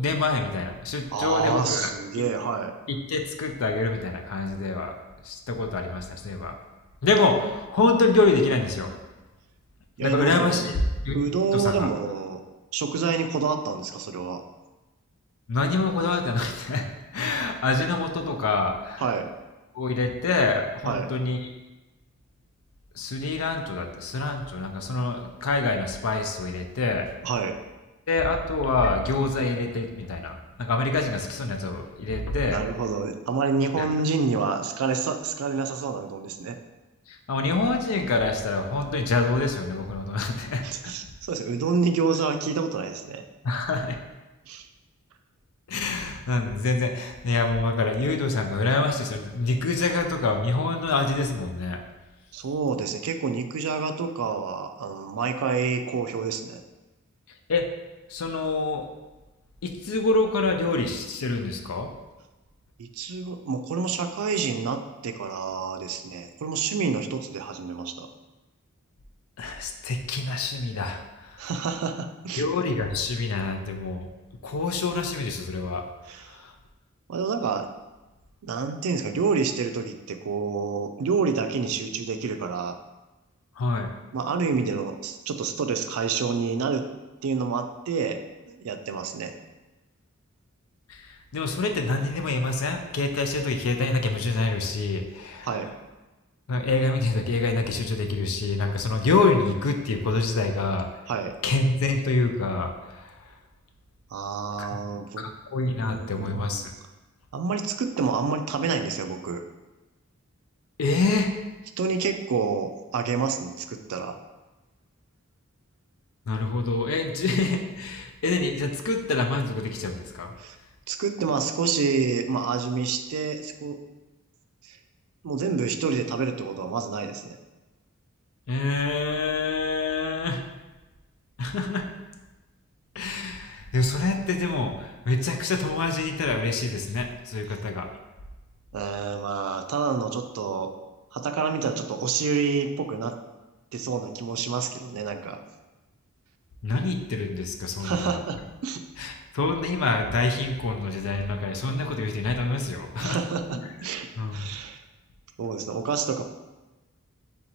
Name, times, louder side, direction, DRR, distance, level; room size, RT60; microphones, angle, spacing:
voice 1, 0.0-2.3 2.9-4.9 5.2-6.5 7.0-8.9 10.0-10.7 11.0-11.2 11.5-11.9 15.5-16.9 17.1-19.1 19.7-21.4 23.0-27.1 28.1-32.6 33.8-33.9 37.1-40.9 43.4-44.0 45.7-51.8 57.5-57.7 58.1-58.8 59.6-61.9 69.4-71.4 72.4-74.1 74.4-75.8 76.3-76.5 83.6-83.9 90.9-95.6 96.5-100.9 101.4-103.1 104.6-104.8 105.2-106.7 110.8-111.3 116.3-120.3 128.5-130.4 131.4-131.9 133.0-137.9 146.6-148.2 149.0-153.2 154.2-154.6, left 3 dB, 80° left, 5 dB, 0.5 m, -26 dB
voice 2, 1.1-2.7 10.0-10.6 11.1-12.4 12.7-14.4 19.0-19.3 20.9-21.1 27.2-27.6 32.5-36.6 40.6-43.2 44.5-44.7 52.3-56.6 62.8-68.1 71.4-72.4 76.1-76.3 77.1-77.7 78.4-82.8 84.1-86.9 87.2-88.2 88.5-89.3 95.4-95.7 101.1-101.3 104.1-105.2 105.7-106.7 107.3-109.4 111.8-114.2 120.4-120.6 120.9-123.8 124.6-124.8 125.2-127.4 138.7-140.7 141.1-143.2 143.7-145.4 147.8-148.8 153.0-154.8 155.4-156.2, right 5 dB, 80° right, 7 dB, 0.4 m, -28 dB
4.0 x 3.6 x 2.9 m, 1.1 s
head